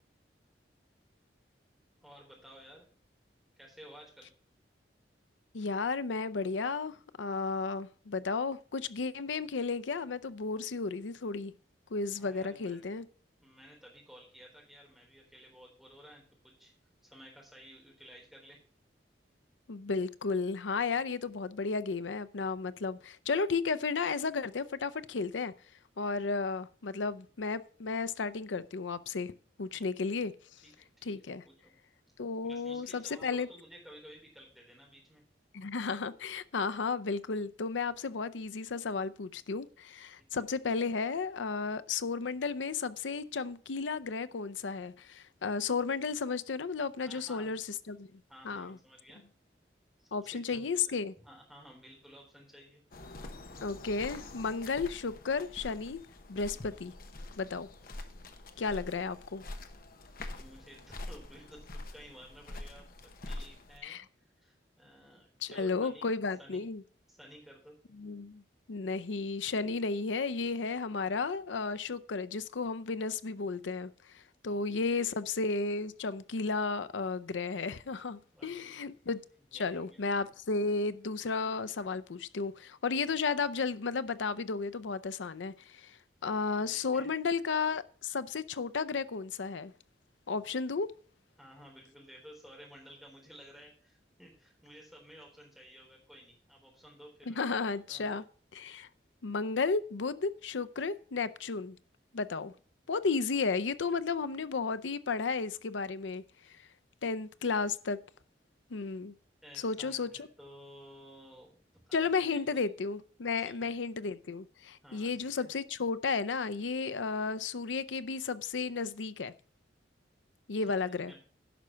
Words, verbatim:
और बताओ यार, कैसे हो आजकल? यार मैं बढ़िया। आ, बताओ कुछ गेम वेम खेलें क्या? मैं तो बोर सी हो रही थी थोड़ी। क्विज हाँ वगैरह यार, मैं खेलते हैं। मैंने तभी कॉल किया था कि यार मैं भी अकेले बहुत बोर हो रहा है, तो कुछ समय का सही यूटिलाइज कर ले। बिल्कुल हाँ यार, ये तो बहुत बढ़िया गेम है अपना। मतलब चलो ठीक है फिर ना, ऐसा करते हैं फटाफट खेलते हैं। और अ, मतलब मैं मैं स्टार्टिंग करती हूँ आपसे पूछने के लिए। ठीक है ठीक है, ठीक है। पूछो। बस तो मुश्किल सबसे सवाल हो पहले तो मुझे कभी कभी विकल्प दे देना बीच में। हाँ हाँ बिल्कुल, तो मैं आपसे बहुत इजी सा सवाल पूछती हूँ। ठीक है। सबसे पहले है अ, सौरमंडल में सबसे चमकीला ग्रह कौन सा है? अ, सौरमंडल समझते हो ना, मतलब अपना हाँ जो हाँ। सोलर सिस्टम है। हाँ हाँ, मैं हाँ, समझ गया। सबसे ऑप्शन चाहिए चमकीला। इसके? हाँ हाँ हाँ, बिल्कुल ऑप्शन चाहिए। ओके। मंगल, शुक्र, शनि, बृहस्पति। बताओ क्या लग रहा है आपको? मुझे तो बिल्कुल तुक्का ही मारना पड़ेगा, बची है। अ, चलो चलो शनि। कोई बात शनि। नहीं। शनि कर दो। हम्म, नहीं, शनि नहीं है, ये है हमारा अ, शुक्र, जिसको हम विनस भी बोलते हैं। तो ओके। ये सबसे चमकीला अ, ग्रह है। अरे वाह। तो वेरी चलो मैं गुड। आपसे दूसरा सवाल पूछती हूँ। और ये तो शायद आप जल्द मतलब बता भी दोगे, तो बहुत आसान है। अ, ठीक है। सौरमंडल का सबसे छोटा ग्रह कौन सा है? ऑप्शन दूँ? हाँ हाँ, बिल्कुल दे दो। सौर्य मंडल का मुझे लग रहा है मुझे सब में ऑप्शन चाहिए होगा। कोई नहीं, आप ऑप्शन दो फिर मैं बता देता हूँ। अच्छा। मंगल, बुध, शुक्र, नेपच्यून। बताओ। बहुत इजी है ये तो, मतलब हमने बहुत ही पढ़ा है इसके बारे में टेंथ क्लास तक। हम्म। ऐसा सोचो है सोचो। तो पता चलो मैं नहीं हिंट लेकिन। देती हूँ। मैं ठीक मैं है। हिंट देती हूँ। हाँ हाँ, ये जो ठीक है। सबसे छोटा है ना, ये अ, सूर्य के भी सबसे नजदीक है, ये वाला ठीक ग्रह। है।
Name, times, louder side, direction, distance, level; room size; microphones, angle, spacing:
voice 1, 2.0-2.9 3.6-4.3 12.2-12.8 13.4-16.7 17.0-18.6 29.7-29.9 30.6-31.1 31.4-31.7 32.4-35.2 40.1-40.5 47.1-47.5 48.3-49.2 50.0-50.9 51.2-53.2 60.2-62.9 63.2-66.1 66.4-66.6 67.1-67.8 74.4-75.3 78.3-78.8 79.5-80.0 86.5-87.1 91.4-97.6 97.9-98.1 109.4-111.6 111.9-112.4 113.4-113.7 114.8-115.5 116.9-117.0 120.8-121.2, equal, ahead, 3.8 m, -54 dB
voice 2, 5.5-11.5 11.9-13.0 19.7-25.5 26.0-29.3 29.6-30.3 31.0-31.4 32.2-33.5 35.5-48.8 50.1-51.1 53.6-56.0 56.3-56.9 57.4-57.7 58.6-59.4 63.8-64.0 65.4-66.8 68.0-68.4 68.7-79.2 79.5-89.7 90.3-90.9 97.3-98.2 98.5-98.9 99.2-101.8 102.1-102.5 102.9-106.6 107.0-108.0 108.7-109.1 109.6-110.3 111.9-119.3 120.5-121.1, left 4 dB, 90° left, 0.6 m, -33 dB
sound 1, 52.9-63.8, left 2 dB, 50° left, 1.0 m, -45 dB
11.0 x 5.7 x 6.2 m
head